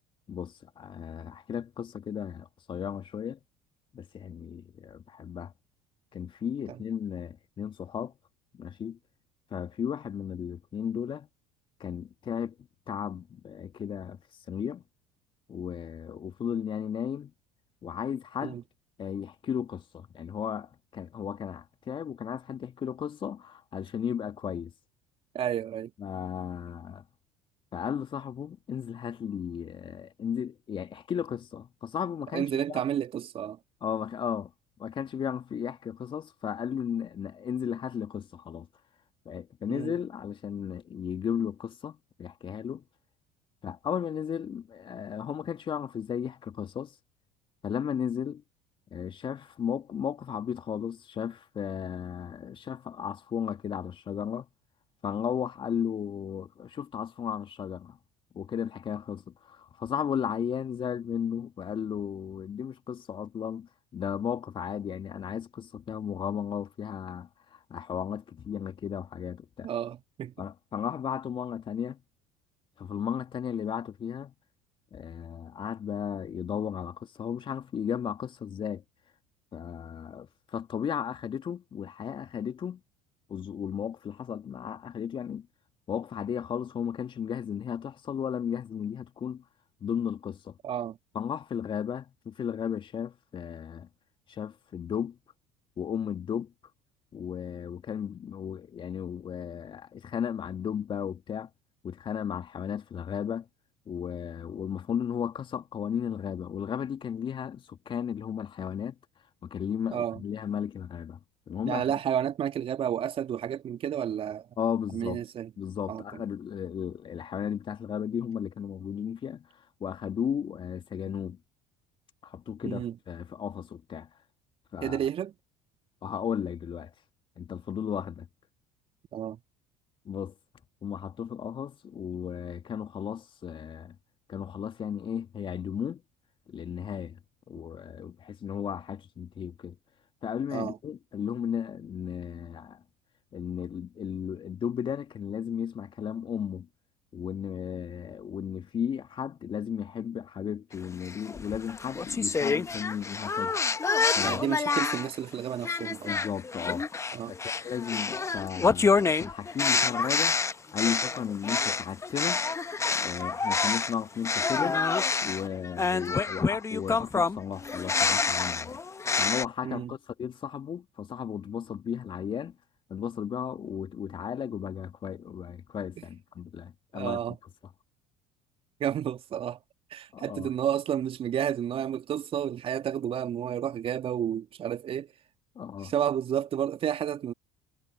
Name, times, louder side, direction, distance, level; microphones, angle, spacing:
voice 1, 0.3-3.4 3.9-5.5 6.1-8.1 8.6-9.0 9.5-11.3 11.8-12.5 12.9-14.2 14.5-14.8 15.5-17.3 17.8-18.6 19.0-24.7 26.0-27.0 27.7-32.8 33.8-34.5 34.8-38.7 39.3-42.8 43.6-46.9 47.6-48.4 48.9-54.5 55.0-58.0 58.3-69.7 70.4-72.0 72.8-74.3 74.9-78.8 79.5-82.8 83.3-85.5 85.9-89.4 89.8-90.6 91.1-93.9 94.3-95.2 95.8-96.5 97.1-101.5 101.8-103.5 103.9-109.0 109.4-111.2 111.5-111.8 114.6-115.2 115.6-119.5 119.8-121.4 122.2-124.1 124.7-125.0 126.0-126.9 127.4-128.3 130.0-130.3 130.8-134.0 134.3-136.0 136.5-137.2 137.5-139.8 140.2-142.8 143.3-146.7 147.1-153.6 154.1-154.4 156.0-160.4 160.7-162.4 162.9-164.8 165.2-168.8 169.2-172.6 172.9-177.2 180.1-180.5 185.6-185.9, left 8 dB, 40° left, 2.2 m, -35 dB
voice 2, 25.3-25.9 32.3-33.6 39.7-40.0 69.6-70.3 90.6-91.0 109.9-110.2 111.7-114.5 114.9-115.5 115.9-116.2 122.6-123.0 124.8-125.3 129.1-129.4 140.5-140.8 154.2-156.1 157.1-157.3 169.6-169.9 176.0-176.1 176.9-177.4 178.8-179.6 179.9-185.1 185.8-187.3, right 9 dB, 45° right, 1.8 m, -31 dB
sound 1, 151.0-155.2 155.6-163.9 164.2-169.4, left 4 dB, 20° left, 1.1 m, -27 dB
hypercardioid pair, 70°, 13 cm